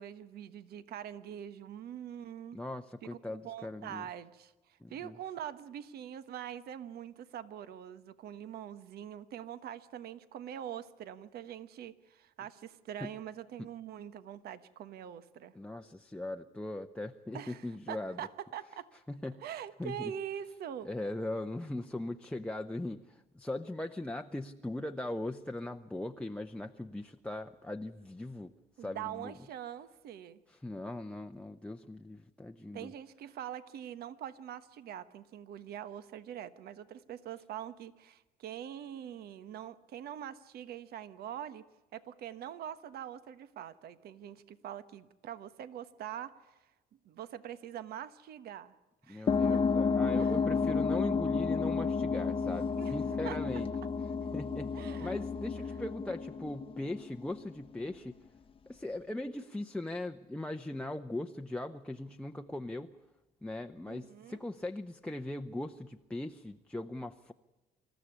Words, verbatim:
vejo vídeo de caranguejo, hum, Nossa, fico com coitado dos caranguejos. vontade. Meu Fico com Deus. dó dos bichinhos, mas é muito saboroso, com limãozinho. Tenho vontade também de comer ostra. Muita gente acha estranho, mas eu tenho muita vontade de comer ostra. Nossa senhora, eu tô até enjoado aqui. Que isso? É, não, não não sou muito chegado em. Só de imaginar a textura da ostra na boca, imaginar que o bicho tá ali vivo, sabe? Dá uma Vo- chance. Não, não, não, Deus me livre, tadinho Tem do. gente que fala que não pode mastigar, tem que engolir a ostra direto, mas outras pessoas falam que quem não, quem não mastiga e já engole é porque não gosta da ostra de fato. Aí tem gente que fala que para você gostar, você precisa mastigar. Meu Deus, ah, eu, eu prefiro não engolir e não mastigar, sabe? Sinceramente. Mas deixa eu te perguntar, tipo, peixe, gosto de peixe, assim, é, é meio difícil, né, imaginar o gosto de algo que a gente nunca comeu, né? Mas você consegue descrever o gosto de peixe de alguma forma?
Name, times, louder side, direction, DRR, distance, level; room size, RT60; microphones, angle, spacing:
voice 1, 0.0-2.6 3.0-15.5 17.3-18.9 19.4-20.9 28.8-30.4 32.7-41.6 41.9-46.6 47.0-48.7 49.0-49.6 50.2-50.4 52.8-52.9 53.2-53.4 54.7-55.2 55.7-55.8 63.9-64.4, right 10 dB, 65° right, 13 dB, 1.2 m, -44 dB
voice 2, 2.5-4.0 4.8-5.1 13.0-13.1 13.6-13.7 15.5-18.2 19.1-19.4 19.8-20.1 20.8-28.5 28.8-29.3 30.5-32.9 49.1-53.7 54.3-58.1 58.7-63.0 63.4-67.3, left 1 dB, 5° left, 9 dB, 0.8 m, -39 dB
sound 1, 49.3-57.4, left 5 dB, 30° left, 1.1 m, -31 dB
26.0 x 14.5 x 9.8 m, 1.1 s
cardioid pair, 110°, 17 cm